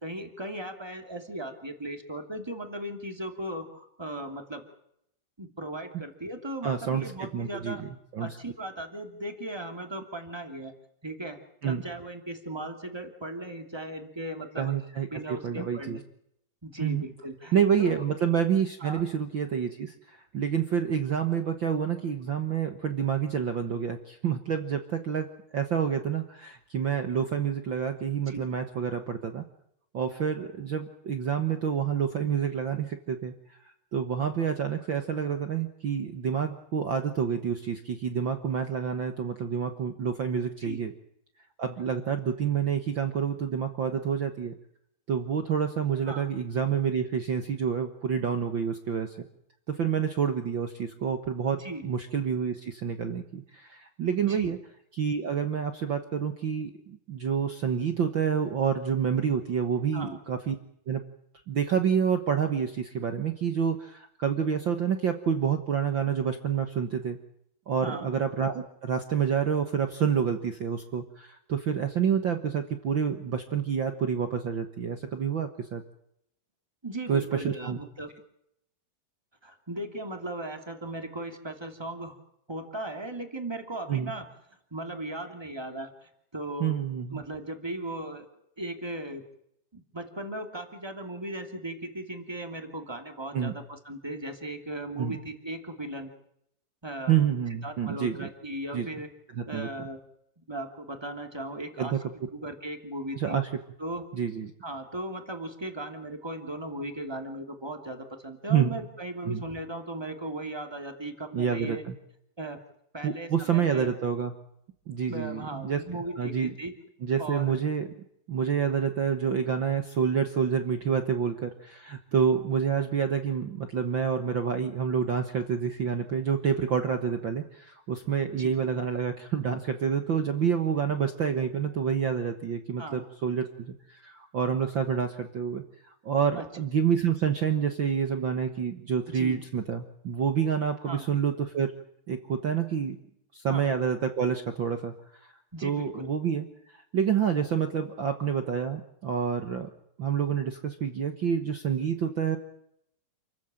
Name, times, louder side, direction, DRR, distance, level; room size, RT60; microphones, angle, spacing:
voice 1, 0.0-4.6 5.4-7.8 8.2-10.7 11.0-14.7 15.1-16.0 16.6-18.1 18.8-19.0 28.3-28.4 40.6-40.8 46.1-46.3 51.6-51.9 54.2-54.5 59.9-60.2 67.8-68.1 76.8-78.1 79.4-82.2 82.5-84.2 84.7-86.7 87.1-88.3 88.6-89.2 89.7-96.1 96.8-97.1 97.6-99.1 99.5-100.0 100.4-101.9 102.3-103.4 103.8-104.0 104.6-111.8 112.4-112.6 112.9-113.9 115.1-116.7 117.2-117.5 122.8-122.9 128.3-128.5 132.8-133.0 136.3-136.5 139.1-139.4 140.9-141.1 143.5-143.8 145.5-146.1, right 1 dB, 10° right, 5 dB, 1.9 m, -37 dB
voice 2, 6.6-8.4 11.6-11.9 14.6-16.0 16.8-17.0 17.5-25.3 25.5-29.4 29.9-33.3 33.9-40.9 41.6-44.5 45.1-49.3 49.7-54.6 54.9-60.6 60.9-61.0 61.5-67.2 67.7-75.8 77.1-77.8 83.9-84.1 86.6-87.2 93.3-93.5 95.0-95.2 97.1-98.3 98.7-98.9 99.4-99.7 101.8-102.0 103.2-103.5 104.1-104.5 108.5-108.7 109.3-109.4 111.3-111.9 113.0-114.3 114.9-115.8 116.2-116.5 117.0-117.9 118.3-141.7 142.1-143.0 143.3-144.9 145.6-146.4 146.9-149.7 150.0-152.4, right 7 dB, 65° right, 7 dB, 1.2 m, -28 dB
28.5 x 14.5 x 9.0 m, 0.75 s
omnidirectional pair, 4.1 m